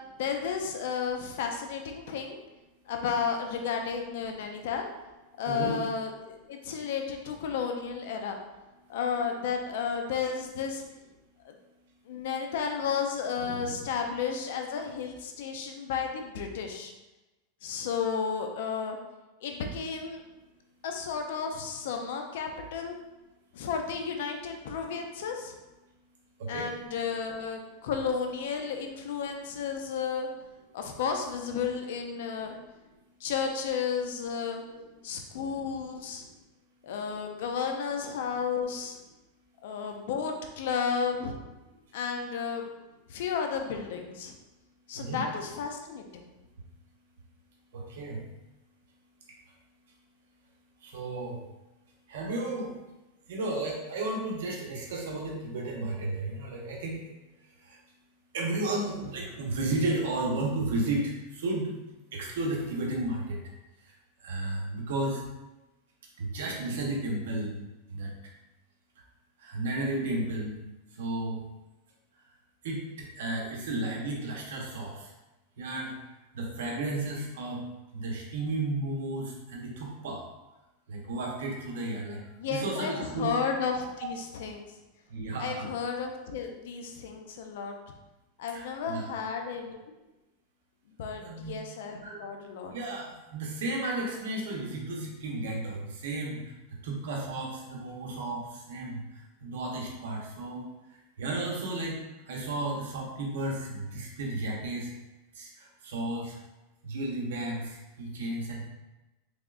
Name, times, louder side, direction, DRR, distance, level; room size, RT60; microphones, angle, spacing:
voice 1, 0.2-2.4 2.9-4.9 5.4-8.4 8.9-10.8 11.4-11.5 12.1-16.9 17.6-19.0 19.4-20.2 20.8-23.0 23.5-25.5 26.5-30.3 30.7-32.6 33.2-34.6 35.0-36.2 36.8-39.0 39.6-41.3 41.9-42.7 43.1-44.3 44.9-46.2 82.4-84.7 85.4-87.7 88.4-89.9 91.0-92.7, left 6 dB, 75° left, 4 dB, 0.6 m, -32 dB
voice 2, 5.5-5.8 13.4-13.8 26.4-26.7 34.7-34.8 44.9-45.2 47.7-48.2 50.8-51.4 52.1-52.8 53.3-57.0 57.4-57.8 58.3-61.7 62.1-63.4 63.8-63.9 64.2-65.3 66.2-67.6 67.9-68.1 69.4-70.6 70.9-71.4 72.6-75.1 75.6-76.0 76.3-77.6 77.9-80.2 80.9-83.3 85.1-85.7 88.5-89.1 91.1-91.6 92.0-92.2 92.7-99.0 99.4-100.6 101.2-102.0 102.3-104.9 105.3-106.4 106.8-108.7, right 2 dB, 80° right, -1 dB, 0.9 m, -33 dB
3.5 x 3.4 x 2.5 m, 1.0 s
supercardioid pair, 135°, 0 cm